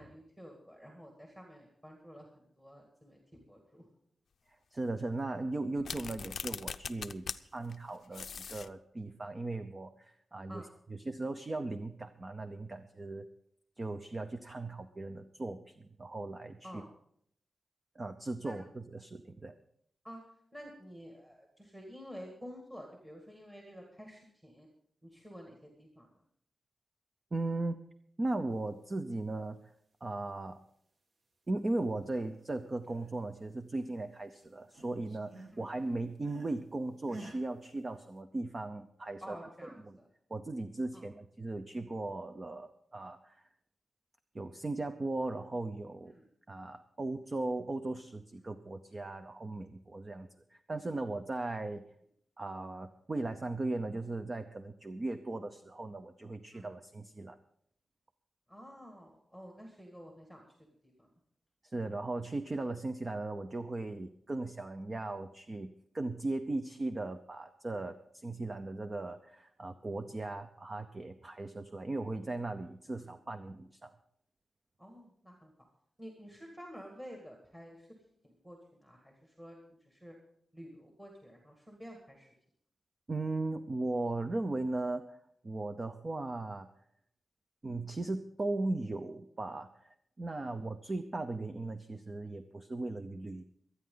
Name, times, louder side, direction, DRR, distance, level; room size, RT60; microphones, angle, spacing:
voice 1, 0.0-3.2 3.5-3.8 10.5-10.7 16.6-16.9 18.4-18.6 20.0-20.2 20.5-24.7 25.0-26.1 35.5-35.6 39.2-40.1 40.9-41.0 46.1-46.2 56.5-56.7 58.5-60.4 60.8-61.1 72.9-73.1 74.8-75.5 76.0-77.9 78.2-80.2 80.5-82.3 90.4-90.6, equal, 10° right, 1 dB, 2.1 m, -50 dB
voice 2, 4.7-10.6 10.9-13.3 13.8-16.8 18.0-19.6 27.3-27.8 28.2-29.7 30.0-30.6 31.5-39.4 39.6-40.0 40.3-43.4 44.3-46.1 46.5-51.8 52.4-57.4 61.6-65.7 65.9-74.0 83.1-85.2 85.4-86.7 87.6-93.4, right 2 dB, 25° right, 8 dB, 0.6 m, -37 dB
Cards Shuffling, 5.8-7.4 7.7-7.8 8.1-8.7, left 6 dB, 60° left, 0.5 m, -40 dB
sound 1, 31.8-32.4 32.7-34.1 34.4-36.6 37.1-37.5, right 2 dB, 45° right, 1.7 m, -51 dB
24.0 x 9.4 x 3.9 m, 0.69 s
wide cardioid pair, 165°, 0 cm